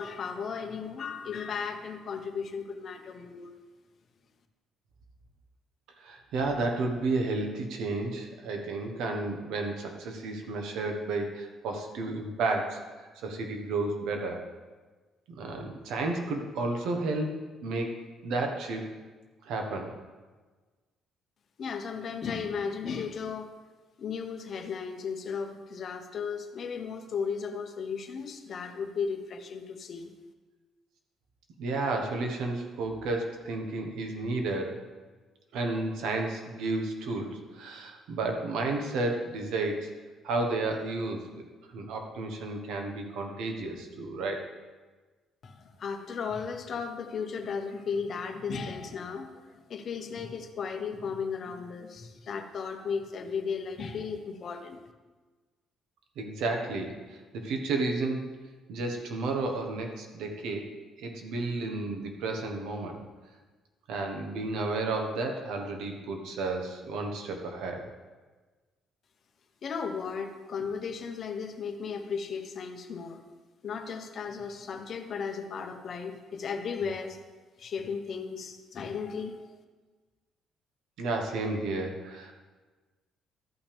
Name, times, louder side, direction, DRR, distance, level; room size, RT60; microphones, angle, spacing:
voice 1, 0.0-3.5 21.6-23.5 24.0-30.1 45.4-54.8 69.6-73.2 73.6-77.2 77.6-79.5, left 6 dB, 50° left, 6 dB, 0.9 m, -35 dB
voice 2, 6.0-14.4 15.3-17.9 18.2-18.9 19.4-19.9 31.6-34.8 35.5-39.9 40.2-41.2 41.7-44.4 56.2-58.2 58.7-60.7 61.0-63.0 63.9-67.9 81.0-82.3, right 3 dB, 80° right, 3 dB, 1.3 m, -32 dB
13.5 x 5.8 x 3.5 m, 1.3 s
cardioid pair, 120°, 0 cm